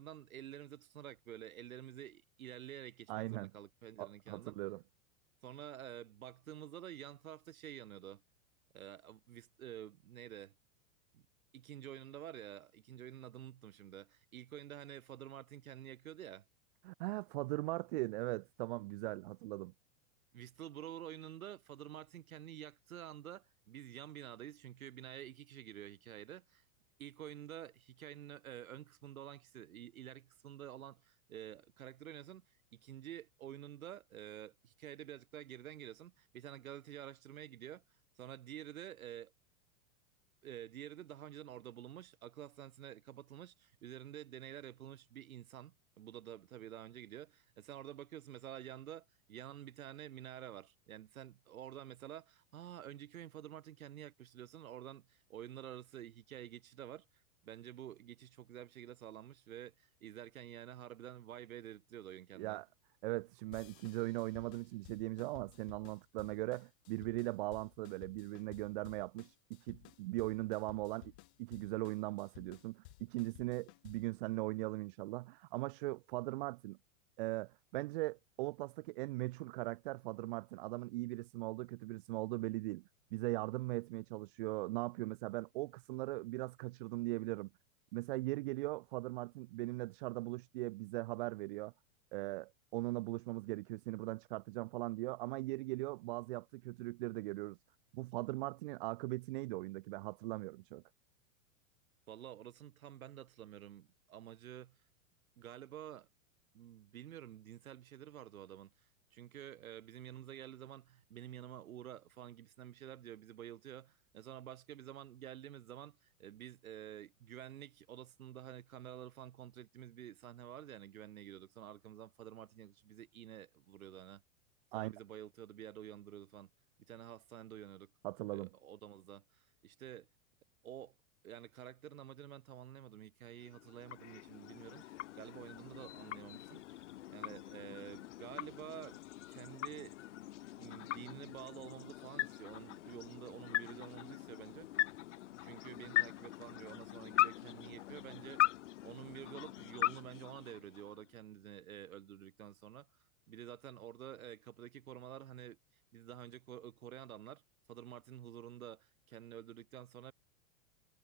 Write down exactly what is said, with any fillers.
kenarından ellerimize tutunarak böyle ellerimizi ilerleyerek geçmek zorunda Aynen. kaldık pencerenin Ha- kenarından. Hatırlıyorum. Sonra e, baktığımızda da yan tarafta şey yanıyordu. E, vis- e, neydi? İkinci oyununda var ya, ikinci oyunun adını unuttum şimdi. İlk oyunda hani Father Martin kendini yakıyordu ya. Ha, Father Martin. Evet, tamam, güzel hatırladım. Whistleblower oyununda Father Martin kendini yaktığı anda biz yan binadayız. Çünkü binaya iki kişi giriyor hikayede. İlk oyunda hikayenin e, ön kısmında olan kişi, i- ileriki kısmında olan e, karakteri oynuyorsun. İkinci oyununda e, hikayede birazcık daha geriden geliyorsun. Bir tane gazeteci araştırmaya gidiyor. Sonra diğeri de e, e, diğeri de daha önceden orada bulunmuş, akıl hastanesine kapatılmış, üzerinde deneyler yapılmış bir insan. Bu da, da tabii daha önce gidiyor. E sen orada bakıyorsun mesela yanda yanan bir tane minare var. Yani sen oradan mesela aa önceki oyun Father Martin kendini yakmıştı diyorsun. Oradan oyunlar arası hikaye geçişi de var. Bence bu geçiş çok güzel bir şekilde sağlanmış ve izlerken yani harbiden vay be dedirtiyordu oyun kendine. Ya evet, şimdi ben ikinci oyunu oynamadığım için bir şey diyemeyeceğim ama senin anlattıklarına göre birbiriyle bağlantılı, böyle birbirine gönderme yapmış iki bir oyunun devamı olan iki güzel oyundan bahsediyorsun. İkincisini bir gün seninle oynayalım inşallah. Ama şu Father Martin, e, bence Outlast'taki en meçhul karakter Father Martin. Adamın iyi birisi mi olduğu kötü birisi mi olduğu belli değil. Bize yardım mı etmeye çalışıyor, ne yapıyor mesela, ben o kısımları biraz kaçırdım diyebilirim. Mesela yeri geliyor Father Martin benimle dışarıda buluş diye bize haber veriyor. Ee, Onunla buluşmamız gerekiyor, seni buradan çıkartacağım falan diyor. Ama yeri geliyor bazı yaptığı kötülükleri de görüyoruz. Bu Father Martin'in akıbeti neydi oyundaki, ben hatırlamıyorum çok. Vallahi orasını tam ben de hatırlamıyorum. Amacı galiba m, bilmiyorum, dinsel bir şeyleri vardı o adamın. Çünkü e, bizim yanımıza geldiği zaman benim yanıma uğra falan gibisinden bir şeyler diyor. Bizi bayıltıyor. E sonra başka bir zaman geldiğimiz zaman e, biz e, güvenlik odasında hani kameraları falan kontrol ettiğimiz bir sahne vardı, yani güvenliğe giriyorduk. Sonra arkamızdan Father Martin yaklaşıp bize iğne vuruyordu hani. Sonra Aynen, bizi bayıltıyordu, bir yerde uyandırıyordu falan. Bir tane hastanede uyanıyorduk e, hatırladım. odamızda. İşte o yani karakterin amacını ben tam anlayamadım. Hikayeyi hatırlayamadığım için bilmiyorum. Galiba oynadığımda da anlayamamıştım. Yani e, galiba kendi m, dinine bağlı olmamızı falan istiyor. Onun yolunda onun biri olmamızı istiyor bence. Çünkü beni takip et falan diyor. Ondan sonra gidiyor kendini yapıyor. Bence onun bir olup yolunu bence ona devrediyor. Orada kendini e, öldürdükten sonra. Bir de zaten orada e, kapıdaki korumalar hani bizi daha önce ko- koruyan adamlar. Father Martin'in huzurunda kendini öldürdükten sonra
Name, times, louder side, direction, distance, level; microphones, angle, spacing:
voice 1, 0.0-4.6 5.4-8.2 8.7-10.5 11.1-11.2 11.5-16.4 20.3-26.6 27.0-32.5 32.7-37.8 38.2-39.3 40.4-57.1 57.4-62.6 102.1-104.8 105.4-106.1 106.5-108.7 109.1-124.2 124.7-126.5 126.9-127.9 128.3-130.1 130.6-130.9 131.2-136.8 137.1-139.0 139.3-140.0 140.6-144.9 145.4-148.4 148.8-152.9 153.3-155.6 155.9-157.4 157.7-160.1, right 11 dB, 85° right, 7.0 m, -50 dB
voice 2, 3.1-3.5 4.0-4.8 16.8-19.7 62.4-62.7 63.0-71.1 71.4-76.8 77.2-82.8 83.1-87.5 87.9-91.7 92.1-97.6 97.9-100.8 124.7-124.9 128.0-128.5, right 20 dB, 40° right, 1.8 m, -39 dB
sound 1, 63.5-74.2, left 23 dB, 5° left, 0.4 m, -58 dB
sound 2, 133.3-151.1, left 14 dB, 60° left, 2.0 m, -40 dB
supercardioid pair, 175°, 41 cm